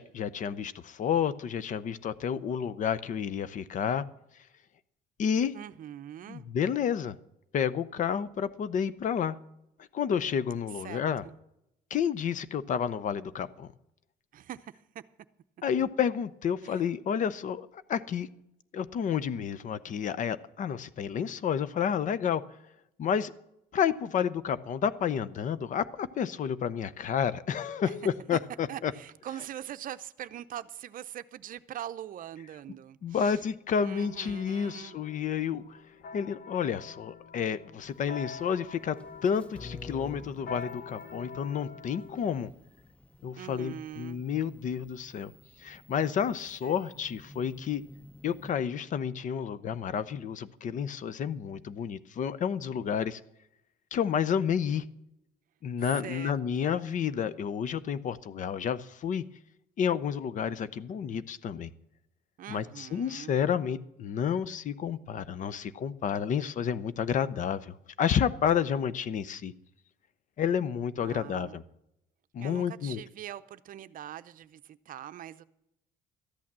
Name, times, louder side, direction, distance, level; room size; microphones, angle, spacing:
voice 1, 0.0-4.0 5.2-5.5 6.3-7.2 7.5-9.4 9.9-11.2 11.9-13.7 15.6-18.3 18.7-22.4 23.0-23.3 23.7-28.9 33.0-35.8 36.1-39.0 39.2-42.5 43.2-45.3 45.6-47.8 48.2-53.2 53.9-54.9 55.6-59.2 59.8-61.7 62.5-69.5 70.4-71.6 72.3-73.0, left 8 dB, 50° left, 0.7 m, -30 dB
voice 2, 5.5-6.5 10.8-11.4 14.3-15.0 16.6-16.9 27.9-28.0 28.3-28.4 28.7-33.4 33.8-35.0 43.4-44.2 46.6-46.8 55.8-56.3 56.6-56.9 62.4-63.4 71.0-71.6 72.4-75.4, right 11 dB, 55° right, 0.6 m, -43 dB
sound 1, 33.7-42.2, left 5 dB, 65° left, 1.0 m, -46 dB
sound 2, 37.8-48.5, left 2 dB, 5° left, 0.7 m, -51 dB
13.0 x 8.5 x 7.4 m
cardioid pair, 110°, 17 cm